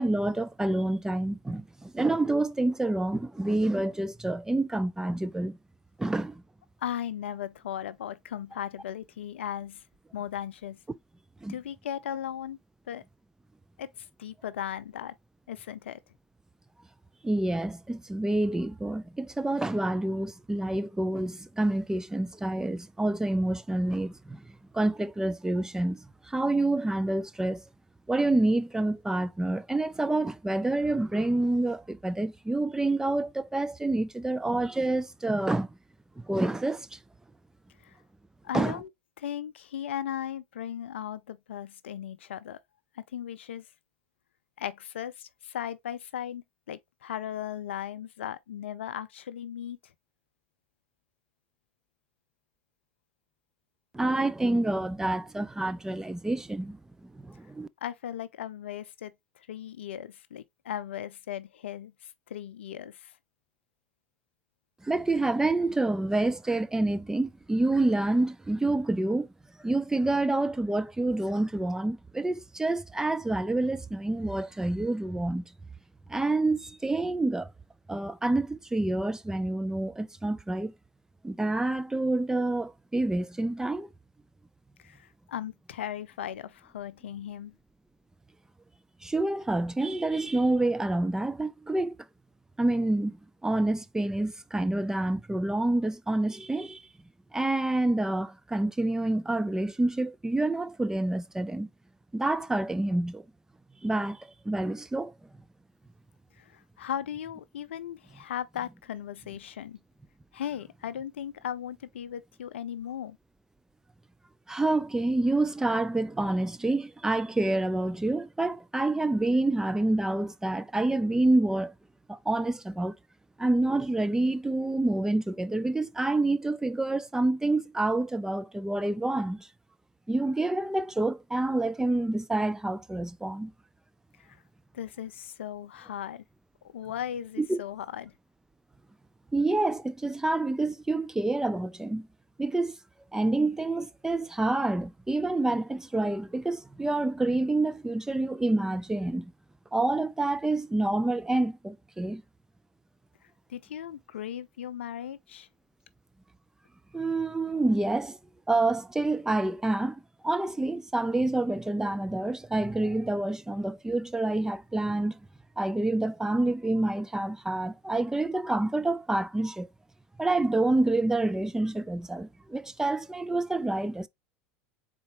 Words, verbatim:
a lot of alone time. None of those things are wrong. We were just uh, incompatible. I never thought about compatibility as more than just do we get along, but it's deeper than that, isn't it? Yes, it's way deeper. It's about values, life goals, communication styles, also emotional needs, conflict resolutions, how you handle stress, what you need from a partner, and it's about whether you bring whether you bring out the best in each other or just uh, coexist. I don't think he and I bring out the best in each other. I think we just exist side by side, like parallel lines that never actually meet. I think uh, that's a hard realization. I feel like I've wasted three years, like I've wasted his three years. But you haven't uh, wasted anything. You learned, you grew, you figured out what you don't want. It is just as valuable as knowing what uh, you do want. And staying uh, another three years when you know it's not right, that would uh, be wasting time. I'm terrified of hurting him. She will hurt him. There is no way around that, but quick. I mean, honest pain is kinder than prolonged dishonest pain. And uh, continuing a relationship you're not fully invested in. That's hurting him too. But very slow. How do you even have that conversation? Hey, I don't think I want to be with you anymore. Okay, you start with honesty. I care about you, but I have been having doubts that I have been more honest about. I'm not ready to move in together because I need to figure some things out about what I want. You give him the truth and let him decide how to respond. This is so hard. Why is this so hard? Yes, it is hard because you care about him. Because ending things is hard, even when it's right, because you're grieving the future you imagined. All of that is normal and okay. Did you grieve your marriage? Mm, yes, uh, still I am. Honestly, some days are better than others. I grieve the version of the future I had planned. I grieve the family we might have had. I grieve the comfort of partnership. But I don't grieve the relationship itself, which tells me it was the right decision.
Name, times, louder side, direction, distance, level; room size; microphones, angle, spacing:
voice 1, 0.0-5.6 6.0-6.4 11.4-11.6 17.2-24.4 24.7-27.6 28.1-35.7 36.2-37.0 38.5-38.8 53.9-57.7 64.8-69.3 69.6-75.4 76.1-77.5 77.9-80.7 81.2-83.9 89.0-92.0 92.6-93.2 93.4-96.8 97.3-101.7 102.1-103.2 103.8-105.1 114.5-121.7 122.1-123.0 123.4-129.5 130.1-133.5 137.4-137.6 139.3-142.1 142.4-142.7 143.1-149.3 149.7-152.2 156.9-158.2 158.5-165.2 165.6-169.7 170.2-174.1, right 2 dB, 10° right, 0.4 m, -28 dB
voice 2, 6.8-9.8 10.1-10.8 11.5-12.6 12.9-13.0 13.8-15.1 15.5-16.0 37.8-38.0 38.4-38.9 39.2-42.6 42.9-43.7 44.6-49.8 57.8-63.1 84.8-87.6 106.4-109.8 110.3-113.2 134.2-134.4 134.7-136.2 136.7-138.1 153.5-155.5, left 10 dB, 80° left, 0.4 m, -37 dB
4.1 x 3.7 x 2.9 m
hypercardioid pair, 80°, 6 cm